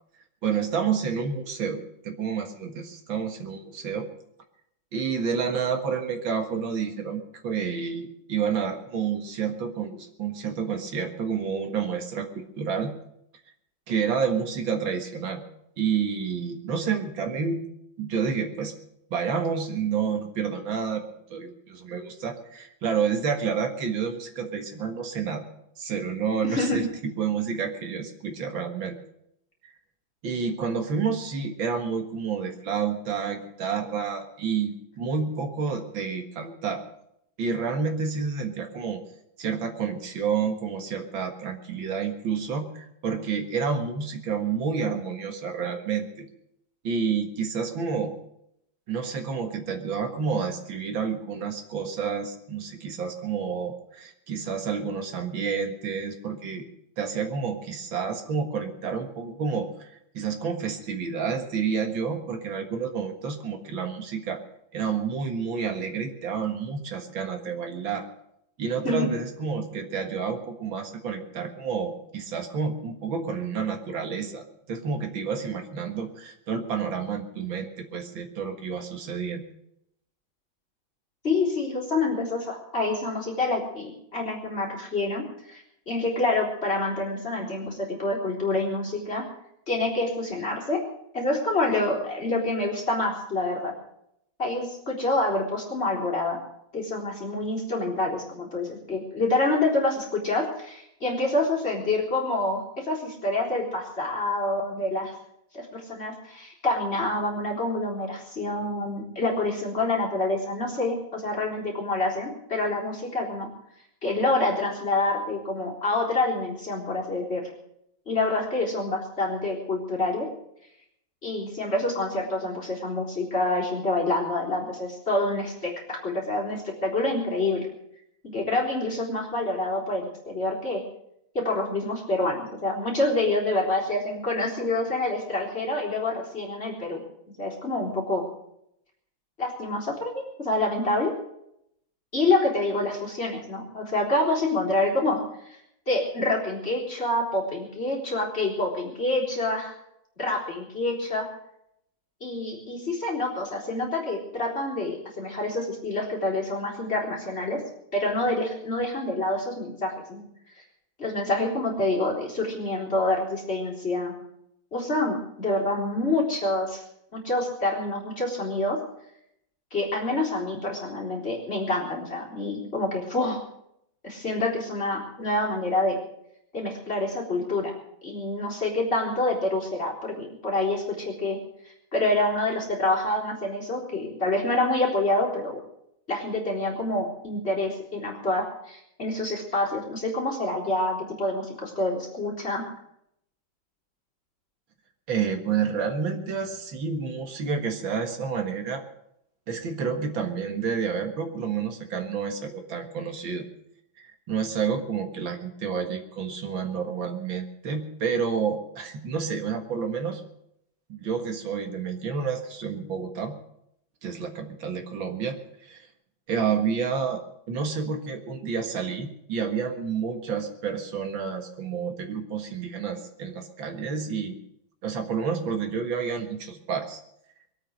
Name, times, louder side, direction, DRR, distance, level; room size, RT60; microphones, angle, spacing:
voice 1, 0.4-4.1 4.9-12.9 13.9-15.4 15.8-17.6 18.0-18.7 19.1-21.0 21.3-25.4 25.8-29.0 30.2-36.8 37.4-39.0 39.4-46.3 46.8-48.1 48.9-56.6 57.0-64.4 64.7-68.1 68.6-79.4 195.1-198.8 199.5-203.5 204.0-210.2 210.9-213.4 214.0-215.9 216.3-224.4 224.8-227.0, right 6 dB, 75° right, 4 dB, 2.5 m, -29 dB
voice 2, 26.4-26.9 68.8-69.1 81.2-89.2 89.7-90.8 91.1-93.7 94.4-96.4 96.7-105.1 105.5-113.5 114.0-117.4 118.1-120.3 121.2-127.7 128.2-130.8 131.3-137.0 137.4-138.2 139.4-141.1 142.1-145.2 145.4-145.6 145.9-149.7 150.2-151.3 152.2-157.6 157.9-160.2 161.0-164.1 164.7-166.8 167.1-168.8 169.7-173.4 174.0-176.0 176.5-177.7 178.0-181.4 181.9-185.6 186.1-192.6, left 2 dB, 30° left, -3 dB, 4.2 m, -27 dB
22.5 x 8.8 x 6.5 m, 0.76 s
omnidirectional pair, 2.1 m